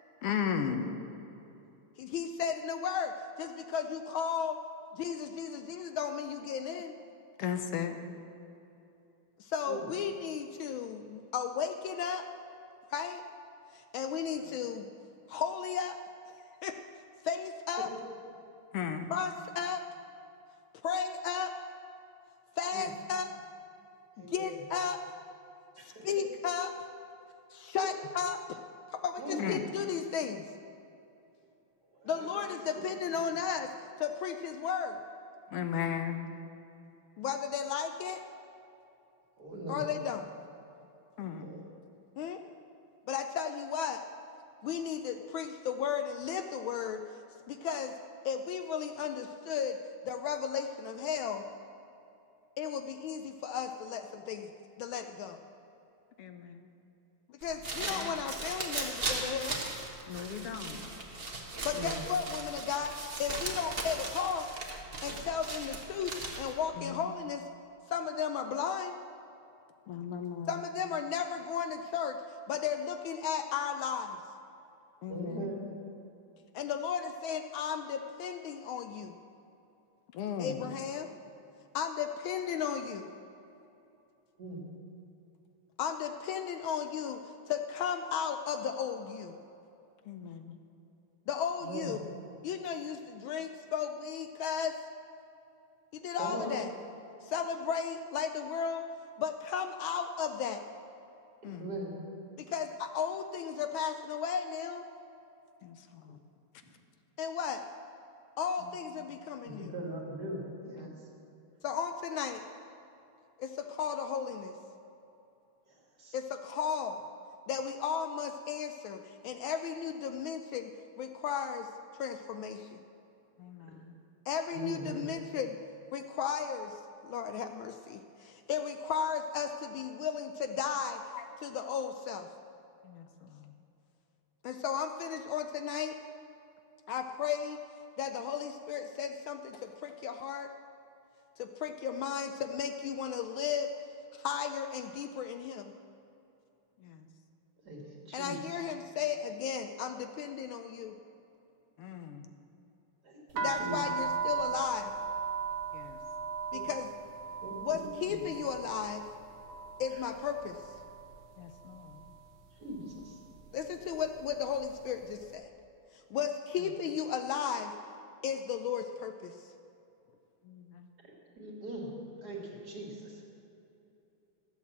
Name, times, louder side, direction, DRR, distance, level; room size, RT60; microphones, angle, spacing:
voice 1, 0.2-0.9 7.4-8.0 18.7-19.1 29.4-29.6 35.5-36.3 41.2-41.5 56.2-56.7 57.9-58.2 60.1-60.9 66.8-67.1 69.9-70.6 75.0-75.5 80.1-80.7 90.1-90.6 101.4-101.8 105.6-106.2 108.6-108.7 109.1-109.2 110.8-110.9 123.4-124.0 131.1-131.3 132.8-133.6 146.8-147.1 151.8-152.3 155.7-156.0 161.4-162.1 166.6-166.8 170.4-170.9, left 8 dB, 90° left, 7 dB, 1.8 m, -37 dB
voice 2, 2.0-4.6 4.9-6.9 9.4-12.3 12.9-13.2 13.7-14.9 15.3-16.0 16.6-16.8 17.2-17.9 19.1-19.8 20.8-21.5 22.6-23.4 24.2-25.0 25.8-26.7 27.5-28.6 28.9-30.5 32.0-33.7 34.0-35.0 37.2-38.2 39.7-40.2 42.2-42.4 43.1-44.0 44.6-47.0 47.5-47.9 48.2-49.8 50.0-51.4 52.6-54.5 54.8-55.4 57.3-59.6 61.6-64.5 65.0-67.4 67.9-68.9 70.5-72.2 72.5-74.2 76.5-79.1 80.4-81.1 81.7-83.1 85.8-87.2 87.5-89.4 91.3-92.0 92.4-94.7 95.9-96.7 97.2-98.8 99.2-100.6 102.4-104.8 107.2-107.6 108.4-109.7 111.6-112.4 113.4-114.5 116.1-117.0 117.5-120.7 121.0-121.7 121.9-122.8 124.3-125.6 125.9-131.0 131.4-132.3 134.4-135.9 136.9-137.6 138.0-140.5 141.4-143.7 144.1-145.7 148.1-150.9 153.4-154.9 156.5-156.9 157.6-159.0 159.8-160.6 163.5-165.5 166.1-167.7 168.2-169.5, left 7 dB, 75° left, 7 dB, 1.3 m, -34 dB
voice 3, 24.2-24.6 25.9-26.2 27.7-27.8 29.2-29.5 31.9-32.5 32.8-32.9 33.1-33.2 39.4-39.8 41.4-41.6 61.5-62.0 75.1-75.6 84.4-84.6 91.6-91.9 96.2-96.5 101.6-101.9 109.4-110.9 115.7-116.2 124.5-125.1 147.6-148.6 153.0-153.8 156.5-156.7 157.4-158.2 162.6-163.2 171.4-171.9 172.2-173.2, right 1 dB, 45° right, -2 dB, 2.7 m, -41 dB
sound 1, 57.4-66.6, right 2 dB, 30° right, 1.3 m, -38 dB
sound 2, 153.3-161.2 161.5-162.2 162.8-163.1 163.3-164.8, right 6 dB, 85° right, 1.8 m, -38 dB
13.5 x 8.0 x 7.3 m, 2.8 s
omnidirectional pair, 2.4 m